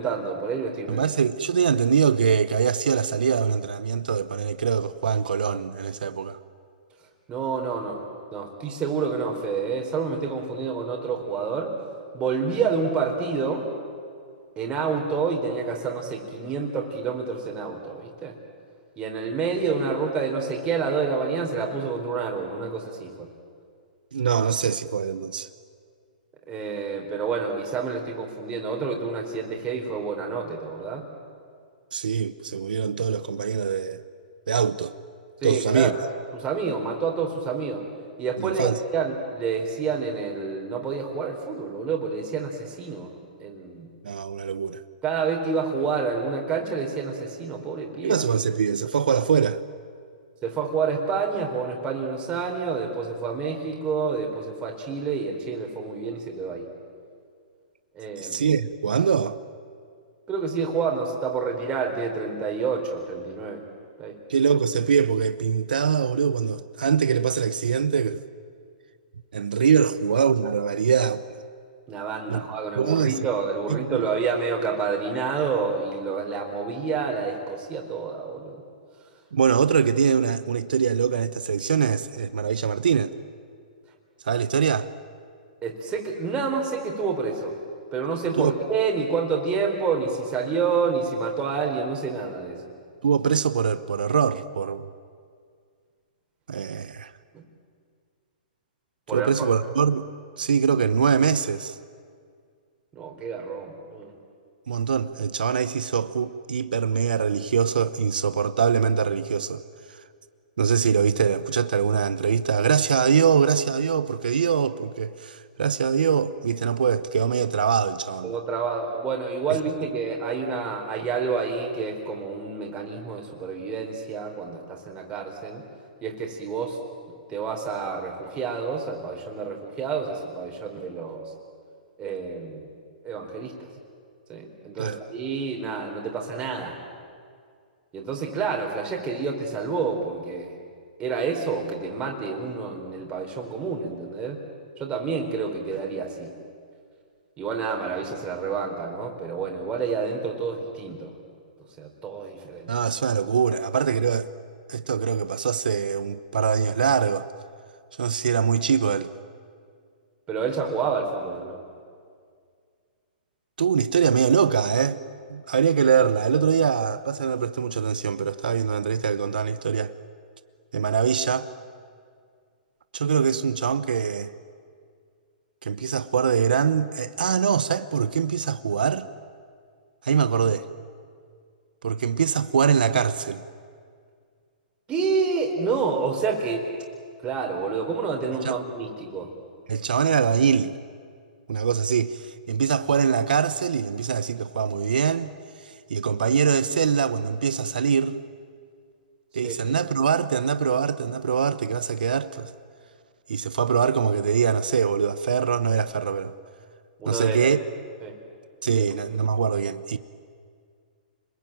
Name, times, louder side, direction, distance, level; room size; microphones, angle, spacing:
voice 1, 0.0-1.1 7.3-8.0 8.3-11.8 12.1-13.7 14.6-18.4 19.0-23.3 26.5-31.0 35.4-36.0 36.3-37.9 38.2-43.1 43.4-43.9 45.0-48.2 50.4-56.7 57.9-58.5 60.3-63.6 64.0-64.2 71.9-78.6 85.6-87.6 87.9-92.6 97.3-97.4 99.1-99.3 102.9-104.1 118.2-125.6 126.0-126.8 127.3-131.3 132.0-132.7 133.0-133.7 134.3-136.8 137.9-140.5 141.0-144.4 144.8-146.3 147.4-151.2 151.8-152.7 160.3-161.6 184.9-186.7 187.2-189.3 199.4-199.5 207.0-207.4 208.0-208.2 208.6-208.9, right 5 dB, 20° right, 4.3 m, -28 dB
voice 2, 0.9-6.4 24.1-25.5 31.9-34.0 34.5-34.9 35.4-35.9 38.4-38.8 44.0-44.8 48.0-49.6 58.2-59.4 64.3-68.2 69.3-71.2 72.3-72.4 72.8-73.2 73.7-74.1 79.3-83.1 84.3-84.9 88.4-88.5 93.0-94.9 96.5-97.1 99.1-100.1 100.4-101.8 104.7-109.6 110.6-118.4 134.8-135.0 152.7-154.3 154.7-157.3 158.0-159.1 163.6-165.0 165.3-169.9 170.7-171.5 172.9-174.3 175.6-179.1 180.0-180.7 181.8-183.4 188.4-188.6 189.7-190.7 191.5-195.3 195.9-198.2 199.3-202.5 203.3-206.3 207.0-207.6 208.6-210.0, right 7 dB, 80° right, 0.9 m, -23 dB
30.0 x 22.0 x 9.1 m
hypercardioid pair, 135°, 5 cm